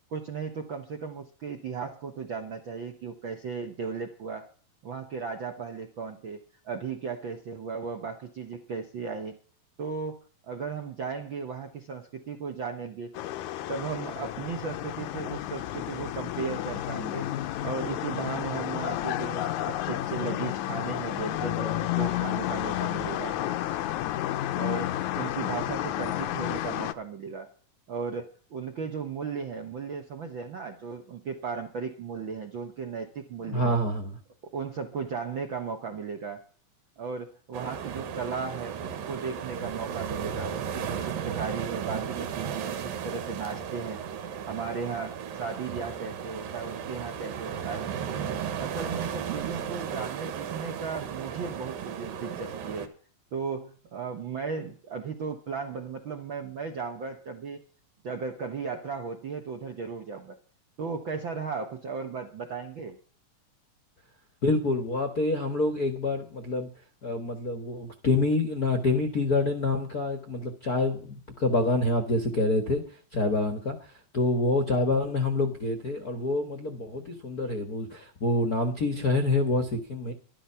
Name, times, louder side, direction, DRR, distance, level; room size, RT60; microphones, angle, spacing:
voice 1, 0.1-4.5 4.8-9.3 9.8-13.1 13.7-17.3 17.6-23.4 24.6-27.5 27.9-33.8 34.4-36.4 37.0-44.0 44.5-47.8 48.6-52.9 53.3-57.6 58.0-60.4 60.8-63.0, right 5 dB, 60° right, 4 dB, 1.3 m, -36 dB
sound 1, 13.1-26.9, left 13 dB, 70° left, 1.9 m, -31 dB
voice 2, 33.4-34.2 64.4-66.7 67.0-72.8 73.1-73.8 74.1-80.1, left 2 dB, 50° left, 4 dB, 1.1 m, -27 dB
sound 2, 37.5-52.9, right 8 dB, 85° right, 3.3 m, -35 dB
12.0 x 11.5 x 5.7 m, 0.43 s
omnidirectional pair, 3.9 m